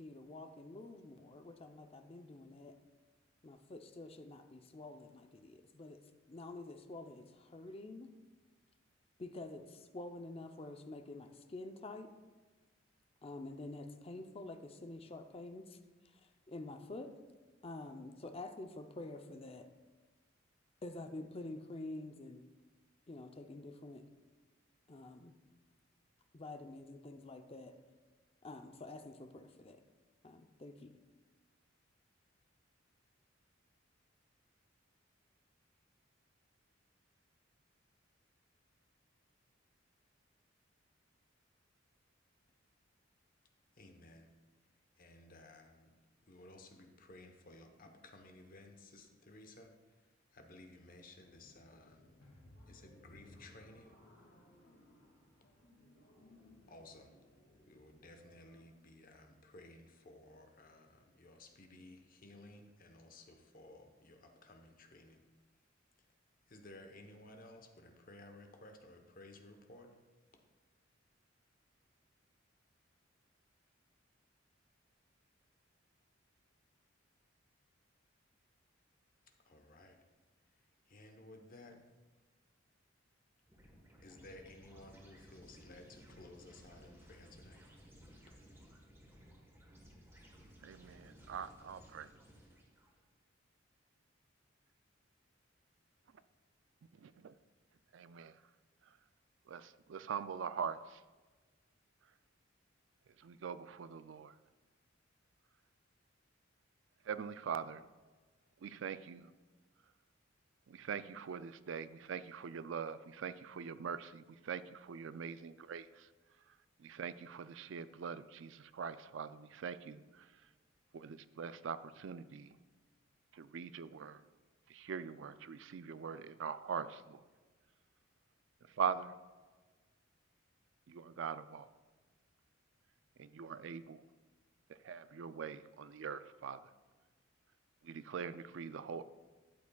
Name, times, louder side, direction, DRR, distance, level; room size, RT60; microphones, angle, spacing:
voice 1, 0.0-2.8 3.4-6.0 6.3-8.1 9.2-12.1 13.2-15.8 16.1-17.1 17.6-19.7 20.8-22.4 23.1-24.0 24.9-25.3 26.3-27.7 28.4-29.8 30.2-30.9, left 2 dB, 30° left, 7 dB, 0.6 m, -48 dB
voice 2, 43.8-44.3 45.0-45.9 46.2-49.7 50.3-52.1 52.7-54.0 56.7-57.1 57.7-65.2 66.5-69.9 79.4-80.0 80.9-81.8 84.0-87.7, left 2 dB, 45° left, 5 dB, 1.0 m, -57 dB
sound 1, 51.1-58.6, left 1 dB, 80° left, 1.9 m, -62 dB
sound 2, 83.5-92.9, equal, 10° right, 1.3 m, -59 dB
voice 3, 90.6-92.1 96.9-97.3 97.9-98.4 98.9-99.0 99.5-101.0 103.2-104.4 107.0-107.9 108.6-109.3 110.7-116.1 116.5-120.3 120.9-122.6 123.3-124.2 124.7-127.2 128.7-129.2 130.9-131.7 133.2-134.0 134.7-136.7 137.8-139.0, right 6 dB, 70° right, 14 dB, 0.4 m, -43 dB
12.5 x 8.4 x 2.3 m, 1.3 s
head